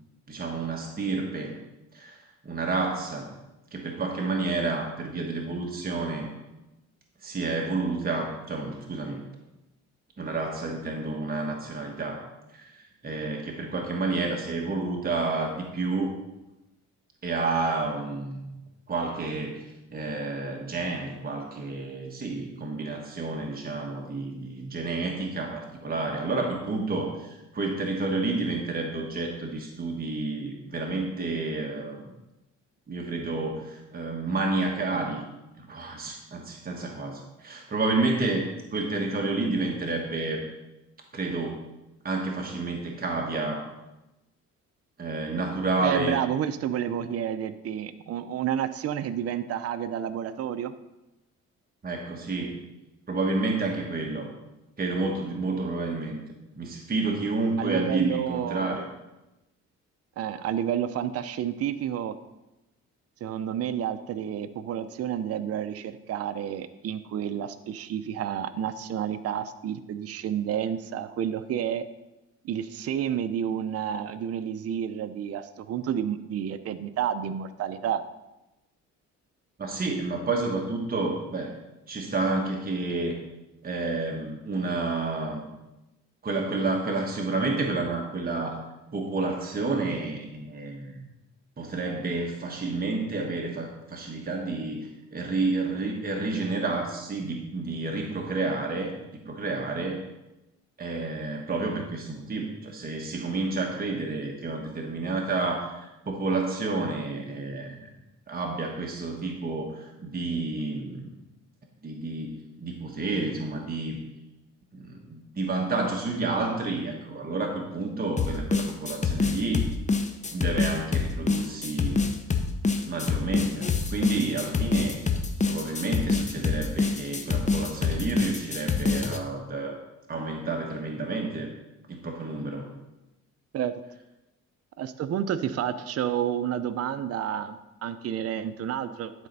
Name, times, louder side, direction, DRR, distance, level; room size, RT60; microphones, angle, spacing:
voice 1, 0.3-1.6 1.9-3.3 3.7-6.3 7.2-9.2 10.2-12.2 12.5-16.1 17.2-18.5 18.9-32.0 32.9-35.2 35.6-40.4 41.1-41.7 42.0-43.7 45.0-46.2 51.8-52.6 53.1-54.3 54.8-56.2 56.5-58.8 79.6-81.5 81.9-83.2 83.6-85.4 86.2-88.6 88.9-91.0 91.6-100.0 100.8-107.9 108.3-111.1 111.8-114.0 114.7-119.7 120.3-122.0 122.8-125.0 125.5-129.8 130.1-131.5 131.9-132.7, right 3 dB, 30° right, 1 dB, 1.3 m, -30 dB
voice 2, 45.8-50.7 57.6-58.8 60.2-62.1 63.2-71.9 72.4-78.0 133.5-133.7 134.8-139.1, right 9 dB, 55° right, 11 dB, 0.6 m, -30 dB
sound 1, 118.2-129.2, left 4 dB, 25° left, 0.8 m, -26 dB
11.0 x 4.3 x 5.4 m, 0.97 s
cardioid pair, 90°, 30 cm